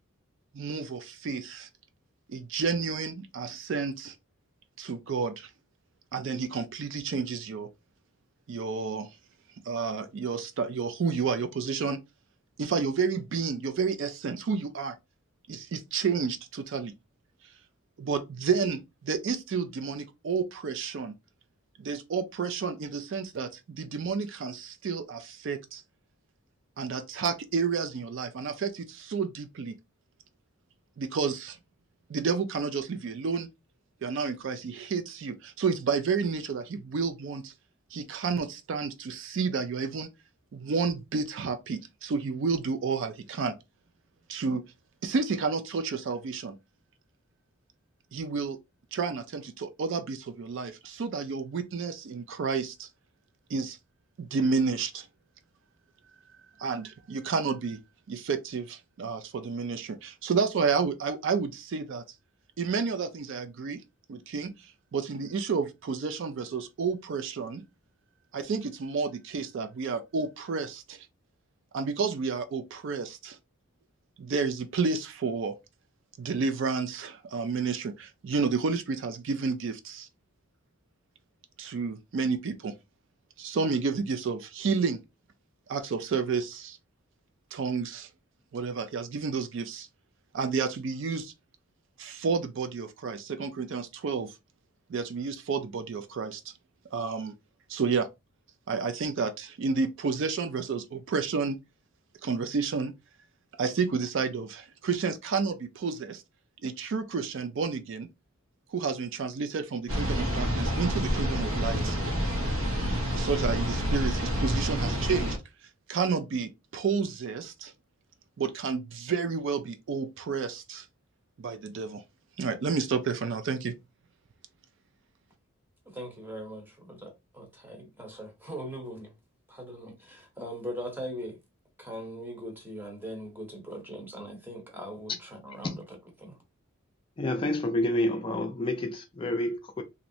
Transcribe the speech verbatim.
move of faith, a genuine assent to God, and then he completely changes your your uh your st- your who you are, your position. In fact, your very being, your very essence, who you are, is, is changed totally. But then there is still demonic oppression. There's oppression in the sense that the demonic can still affect and attack areas in your life and affect it so deeply, because the devil cannot just leave you alone. You are now in Christ. He hates you. So it's by very nature that he will want, he cannot stand to see that you are even one bit happy. So he will do all that he can to, since he cannot touch your salvation, he will try and attempt to touch other bits of your life so that your witness in Christ is diminished. And you cannot be effective uh, for the ministry. So that's why I would I, I would say that in many other things I agree with King, but in the issue of possession versus oppression, I think it's more the case that we are oppressed. And because we are oppressed, there is a place for deliverance uh, ministry. You know, the Holy Spirit has given gifts to many people. Some he gave the gifts of healing, acts of service, tongues, whatever. He has given those gifts, and they are to be used for the body of Christ. Second Corinthians twelve, they are to be used for the body of Christ. Um, so yeah, I, I think that in the possession versus oppression conversation, I stick with the side of Christians cannot be possessed. A true Christian, born again, who has been translated from the kingdom of darkness into the kingdom of light, such that in the spirit his position has changed, cannot be possessed, but can very well be oppressed by the devil. All right, let me stop there for now. Thank you. Thank you very much, Brother Otai. Oh, sorry, pardon me. Um, Brother Otai, can we go to you and then go to Bro James? And I think I will try and round up everything. Yeah, thanks for beginning up. I'll make it very quick.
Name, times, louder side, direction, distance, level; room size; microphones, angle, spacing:
voice 1, 0.5-1.7 2.3-4.2 4.8-5.5 6.1-7.7 8.5-9.1 9.6-12.0 12.6-15.0 15.5-16.9 18.0-21.1 21.8-25.8 26.8-29.8 31.0-31.6 32.1-33.5 34.0-37.5 37.9-40.1 40.5-43.6 44.3-44.6 45.0-46.6 48.1-48.6 48.9-52.9 53.5-53.8 54.2-55.1 56.6-57.8 58.1-62.0 62.6-63.8 64.1-67.6 68.3-71.1 71.7-73.4 74.2-75.5 76.2-80.1 81.6-82.7 83.4-85.0 85.7-86.8 87.5-88.1 88.5-89.9 90.3-91.3 92.0-94.3 94.9-96.4 96.9-97.3 97.7-98.1 98.7-101.6 102.2-102.9 103.6-106.2 106.6-108.1 108.7-112.0 113.1-115.4 115.9-117.7 118.4-120.9 121.4-122.0 122.4-123.8, right 5 dB, 60° right, 0.4 m, -30 dB
sound 1, 109.9-115.4, equal, 90° right, 1.2 m, -28 dB
voice 2, 125.9-129.1 129.5-131.4 131.8-136.4, equal, 10° right, 0.8 m, -40 dB
voice 3, 137.2-139.8, left 1 dB, 25° left, 0.4 m, -29 dB
3.0 x 2.6 x 2.6 m
head